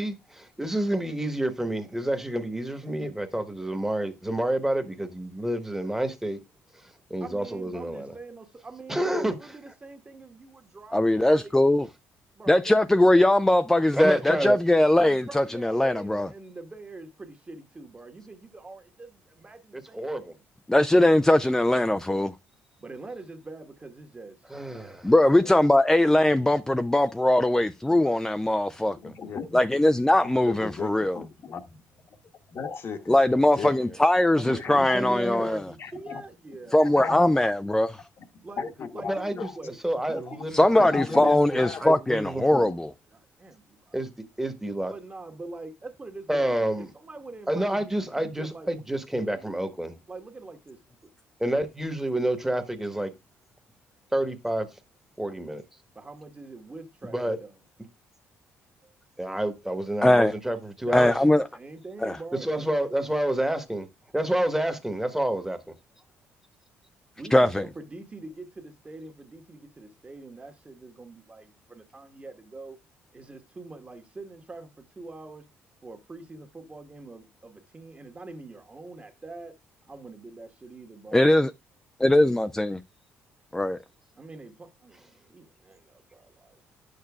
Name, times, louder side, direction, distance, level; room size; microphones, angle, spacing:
voice 1, 0.0-6.4 6.8-8.1 8.9-9.5 13.9-14.6 19.7-20.3 24.5-25.1 33.3-33.7 34.7-35.5 39.0-39.5 39.8-42.6 43.9-44.1 44.4-44.9 46.3-46.9 47.5-50.0 51.4-53.1 54.1-54.7 55.2-55.6 57.1-57.4 59.2-61.1 62.4-63.9 64.1-65.6, right 1 dB, 5° right, 1.2 m, -29 dB
voice 2, 7.2-11.5 12.3-13.0 15.0-20.4 22.8-25.0 25.4-25.5 33.5-33.6 34.3-37.1 38.4-38.7 38.9-39.8 40.1-40.4 43.1-44.0 44.9-48.8 50.1-50.8 55.9-57.6 60.9-62.9 67.2-72.8 73.1-75.5 75.8-79.5 79.8-81.4 84.1-86.6, right 3 dB, 25° right, 1.4 m, -44 dB
voice 3, 10.9-11.9 12.5-16.3 20.7-22.3 25.0-29.1 29.5-31.2 33.1-35.7 36.7-38.1 40.5-42.9 60.0-60.3 60.9-61.4 62.0-62.2 67.3-67.6 81.1-81.5 82.0-82.8 83.5-83.8, left 1 dB, 10° left, 0.4 m, -21 dB
voice 4, 28.9-29.6 30.2-31.8 32.5-33.7 34.4-35.1 35.8-36.2 36.7-37.4 38.2-39.6 40.2-40.4 40.7-42.0 42.6-42.7, left 5 dB, 50° left, 1.1 m, -36 dB
10.0 x 6.6 x 2.4 m
supercardioid pair, 75°, 5 cm